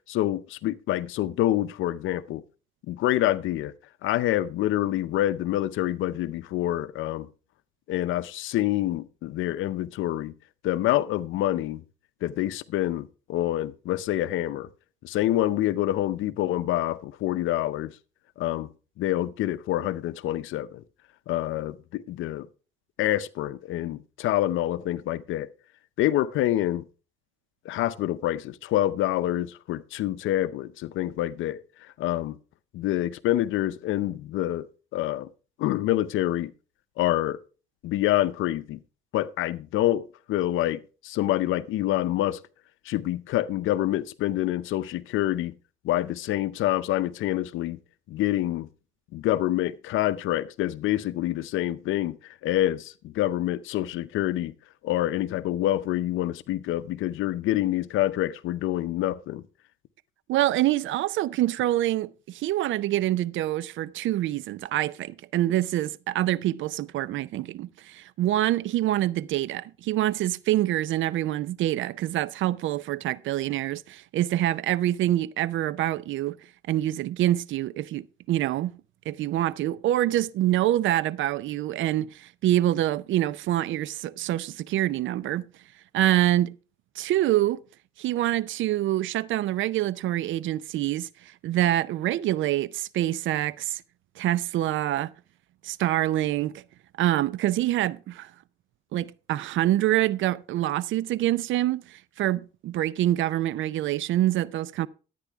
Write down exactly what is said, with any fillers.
So like, so Doge, for example, great idea. I have literally read the military budget before, um, and I've seen their inventory. The amount of money that they spend on, let's say, a hammer, the same one we go to Home Depot and buy for forty dollars, um, they'll get it for one hundred twenty-seven dollars. Uh, the, the aspirin and Tylenol and things like that, they were paying hospital prices, twelve dollars for two tablets and things like that. Um, the expenditures in the uh, military are beyond crazy, but I don't feel like somebody like Elon Musk should be cutting government spending and Social Security while at the same time simultaneously getting government contracts. That's basically the same thing as government Social Security or any type of welfare you want to speak of, because you're getting these contracts for doing nothing. Well, and he's also controlling, he wanted to get into Doge for two reasons, I think, and this is, other people support my thinking. One, he wanted the data. He wants his fingers in everyone's data, because that's helpful for tech billionaires, is to have everything you, ever about you and use it against you if you, you know, if you want to, or just know that about you and be able to, you know, flaunt your Social Security number. And two, he wanted to shut down the regulatory agencies that regulate SpaceX, Tesla, Starlink, um, because he had like a hundred go- lawsuits against him for breaking government regulations at those companies.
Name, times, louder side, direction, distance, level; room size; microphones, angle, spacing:
voice 1, 0.1-2.4 2.9-3.7 4.0-7.3 7.9-10.3 10.6-11.8 12.2-14.7 15.0-17.9 18.4-18.7 19.0-20.8 21.3-22.5 23.0-25.5 26.0-26.8 27.7-31.6 32.0-32.4 32.7-34.7 34.9-35.3 35.6-36.5 37.0-37.4 37.8-38.8 39.1-42.4 42.9-45.5 45.8-47.8 48.1-48.7 49.1-52.2 52.4-54.5 54.8-59.4, left 14 dB, 85° left, 0.6 m, -26 dB
voice 2, 60.3-76.4 76.7-78.7 79.1-85.4 85.9-86.6 87.0-87.6 88.0-93.8 94.2-95.1 95.6-96.6 97.0-98.3 98.9-104.9, right 14 dB, 75° right, 0.5 m, -26 dB
11.5 x 9.2 x 3.5 m
cardioid pair, 90°, 20 cm